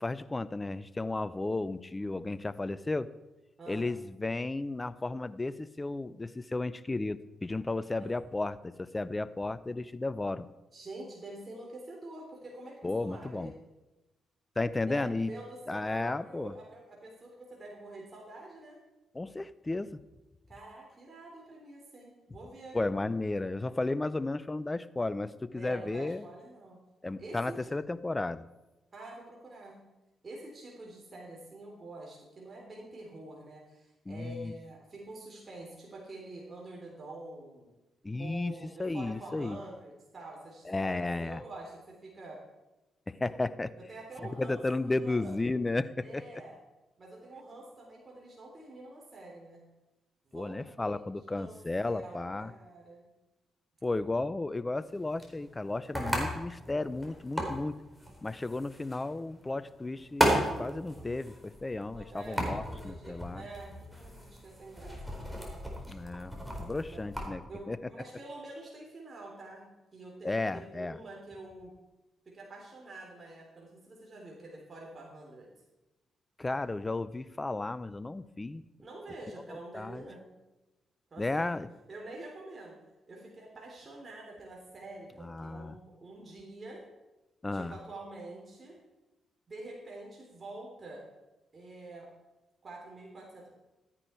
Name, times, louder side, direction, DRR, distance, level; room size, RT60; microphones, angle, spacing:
voice 1, 0.0-3.1 3.7-10.5 12.8-13.5 14.6-15.3 15.7-16.5 19.1-20.0 22.7-26.2 27.0-28.4 34.1-34.5 38.0-38.5 38.8-39.6 40.7-41.4 43.1-43.7 44.4-46.4 50.3-52.5 53.8-57.8 58.2-60.3 60.6-63.5 65.9-67.8 70.2-71.0 76.4-78.6 79.7-80.0 81.2-81.7 85.2-85.7 87.4-87.8, left 2 dB, 25° left, 16 dB, 0.7 m, -33 dB
voice 2, 10.7-13.5 14.8-18.8 20.5-22.8 25.5-26.8 27.2-27.6 28.9-29.8 30.2-37.7 38.1-42.4 43.9-45.3 46.0-46.6 47.0-49.6 50.2-51.0 51.4-51.5 51.8-53.1 61.9-65.5 66.9-67.0 67.5-71.7 72.3-75.5 78.8-80.2 81.1-81.4 81.9-82.7 83.1-86.8 87.5-88.8 89.5-91.1 91.5-92.1 92.6-93.5, right 2 dB, 40° right, -2 dB, 3.6 m, -47 dB
sound 1, 54.8-67.3, equal, 5° right, 4.2 m, -35 dB
13.5 x 10.0 x 4.5 m, 1.0 s
hypercardioid pair, 45°, 0 cm